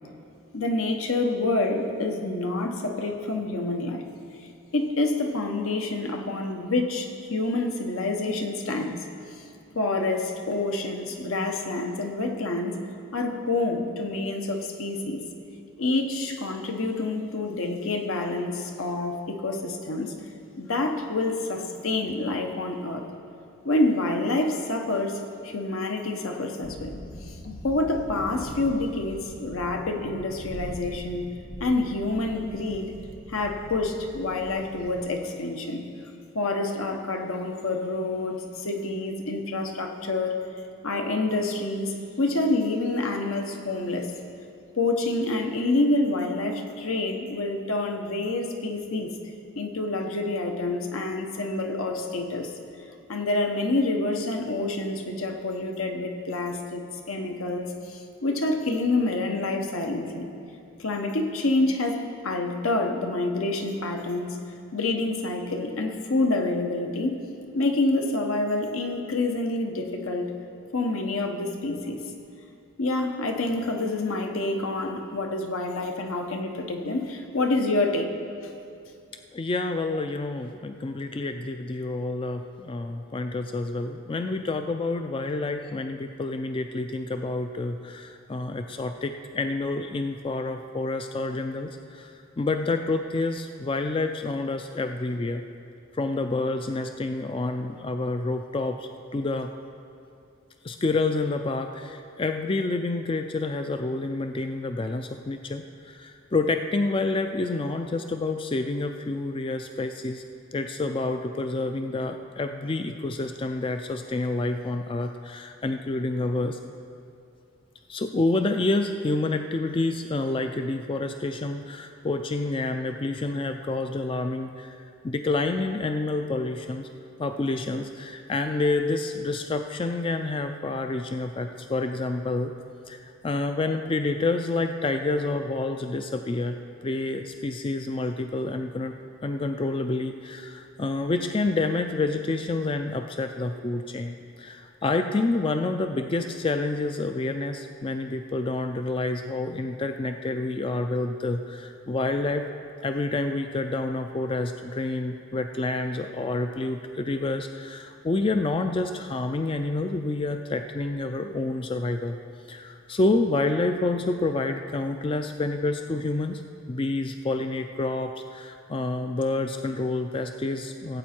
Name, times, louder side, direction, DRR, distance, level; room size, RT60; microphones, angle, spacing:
voice 1, 0.5-4.1 4.7-9.0 9.7-12.8 13.1-15.2 15.8-20.1 20.6-23.1 23.6-31.3 31.6-32.9 33.3-35.9 36.3-40.4 40.8-44.1 44.8-49.1 49.5-52.5 53.1-60.3 60.8-64.4 64.7-67.2 67.5-70.3 70.7-72.0 72.8-78.1, left 2 dB, 80° left, 4 dB, 1.1 m, -27 dB
sound 1, 26.6-35.0, equal, 50° left, 1.4 m, -42 dB
voice 2, 79.3-95.4 95.9-99.5 100.6-105.6 105.9-110.2 110.5-116.6 117.9-126.9 127.2-132.5 132.9-136.6 136.8-138.9 139.2-152.5 152.8-162.2 162.5-166.4 166.7-171.0, left 2 dB, 25° left, 6 dB, 0.3 m, -28 dB
16.5 x 8.3 x 4.4 m, 2.5 s
head